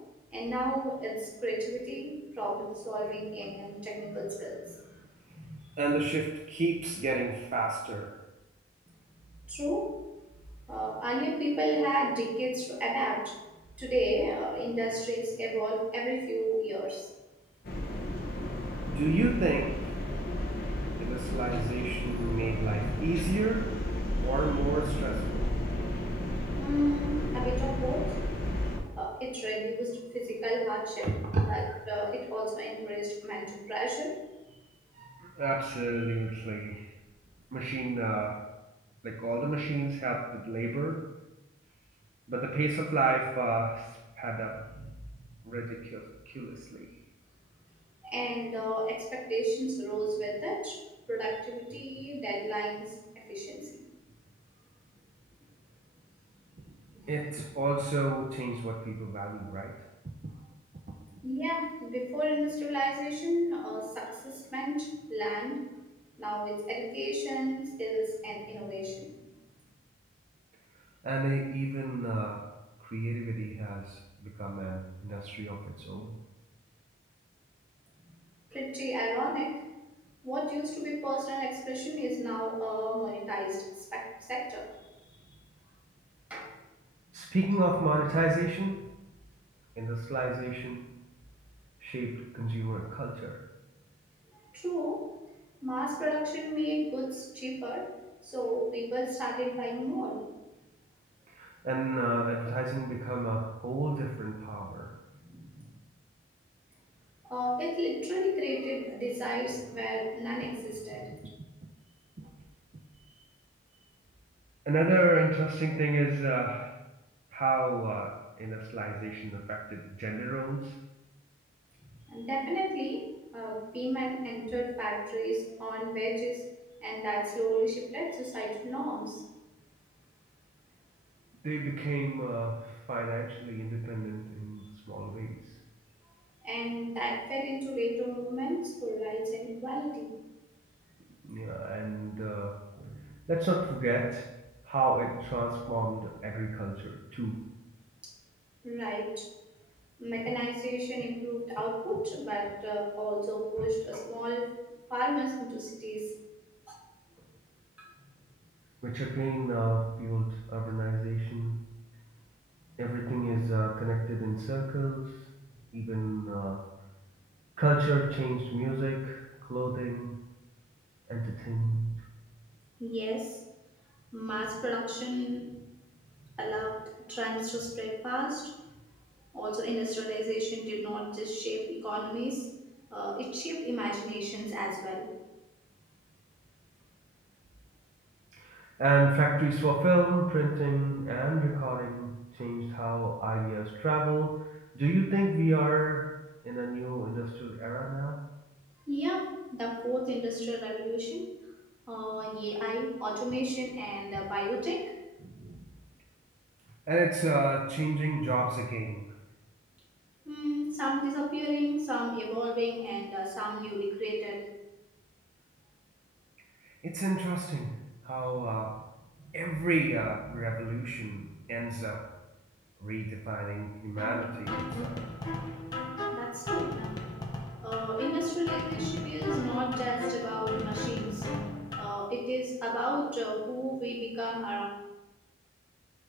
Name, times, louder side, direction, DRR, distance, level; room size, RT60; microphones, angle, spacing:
voice 1, 0.3-5.8 9.5-10.0 10.7-13.4 13.8-17.1 26.6-28.1 29.0-31.1 31.4-34.2 35.4-35.5 48.0-50.8 51.1-53.7 56.8-57.1 61.2-65.6 66.2-69.2 78.5-79.6 80.2-83.6 83.9-84.7 86.3-86.5 94.5-95.1 95.6-97.9 98.2-100.2 104.8-104.9 105.2-105.7 107.2-111.1 121.8-123.0 123.3-126.4 126.8-129.2 136.4-140.1 148.6-149.3 150.0-154.5 154.9-156.1 172.8-173.4 174.1-175.6 176.4-176.8 177.1-178.4 179.3-182.5 182.9-185.1 198.9-201.3 201.9-204.8 210.2-214.5 226.1-227.1 227.6-231.2 231.8-234.6, right 1 dB, 10° right, -6 dB, 1.7 m, -33 dB
voice 2, 5.8-8.1 18.9-20.0 21.0-23.7 24.2-25.5 31.0-31.4 34.9-36.9 37.5-38.4 39.0-41.0 42.3-44.9 45.4-46.9 57.1-59.8 71.0-72.5 72.8-76.2 87.1-88.8 89.8-90.9 91.8-93.4 101.3-104.9 112.2-112.3 114.7-116.7 117.3-120.8 131.4-135.4 141.2-143.0 143.3-144.3 144.6-147.4 158.8-161.6 162.8-165.3 165.7-166.6 167.6-170.1 171.1-172.1 188.3-196.1 196.4-198.2 205.2-205.6 206.9-209.0 216.6-217.8 218.0-218.8 219.3-222.0 222.8-225.0, right 2 dB, 45° right, 1 dB, 0.5 m, -31 dB
sound 1, 17.6-28.8, left 1 dB, 55° left, 0.9 m, -33 dB
sound 2, 224.0-232.0, left 1 dB, 25° left, 0.7 m, -36 dB
6.4 x 4.7 x 3.3 m, 1.0 s
head